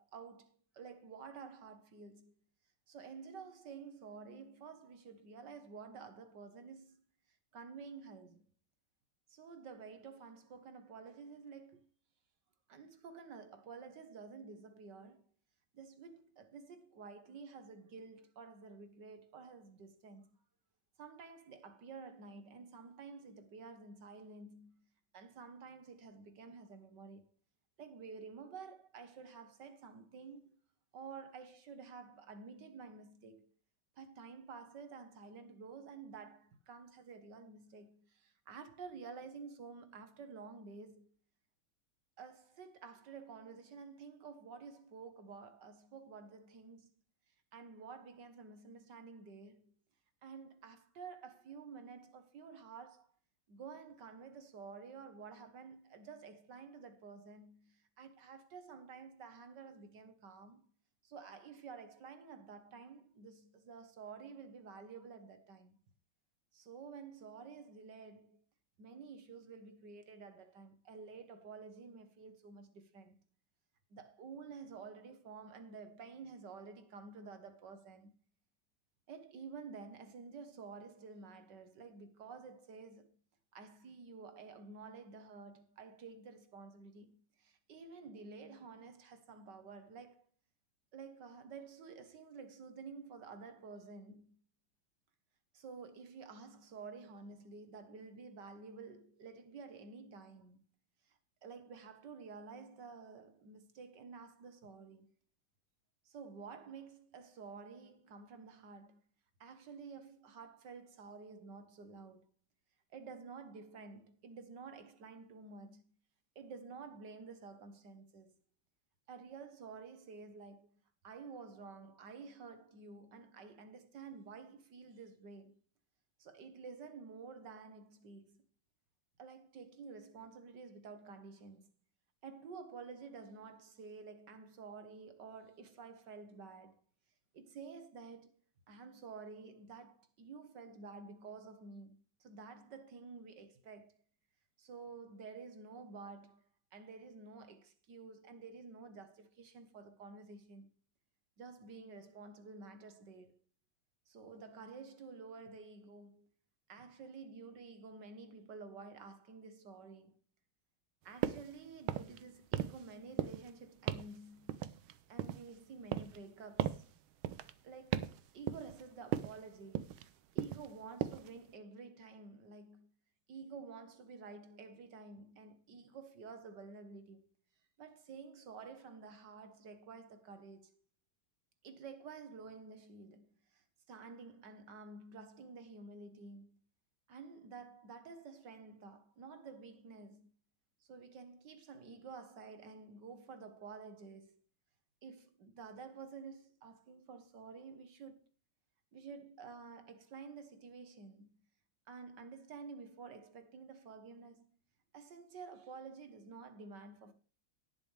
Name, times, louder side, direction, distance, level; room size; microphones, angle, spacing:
voice 1, 0.0-2.3 2.9-7.0 7.5-8.4 9.3-11.9 12.7-15.3 15.7-20.4 21.0-24.9 25.1-27.3 27.8-30.6 30.9-33.5 34.0-41.1 42.2-46.9 47.5-49.7 50.2-53.1 53.5-60.6 61.0-65.8 66.5-68.4 68.8-73.2 73.9-78.1 79.1-83.1 83.5-90.3 90.9-94.4 95.5-100.6 101.1-105.1 106.1-109.0 109.4-112.3 112.9-116.0 116.4-118.4 119.1-125.6 126.2-128.5 129.2-131.7 132.2-136.8 137.3-138.3 138.7-144.0 144.6-150.7 151.4-153.4 154.1-156.3 156.7-160.2 161.0-164.6 165.1-166.9 167.6-170.1 170.4-172.9 173.3-177.3 177.8-180.8 181.6-186.6 187.1-190.3 190.8-194.4 195.0-198.3 198.9-201.4 201.9-204.6 204.9-207.1, right 5 dB, 55° right, 1.9 m, -51 dB
sound 1, 161.2-161.5 161.8-162.2 162.5-162.9 163.2-163.5 163.9-164.1 164.5-165.5 165.9-166.2 166.6-166.9 167.2-167.5 167.9-168.2 168.5-168.8 169.1-169.4 169.7-170.1 170.4-170.7 171.0-171.3, right 11 dB, 75° right, 1.5 m, -37 dB
18.5 x 7.0 x 3.4 m
omnidirectional pair, 2.4 m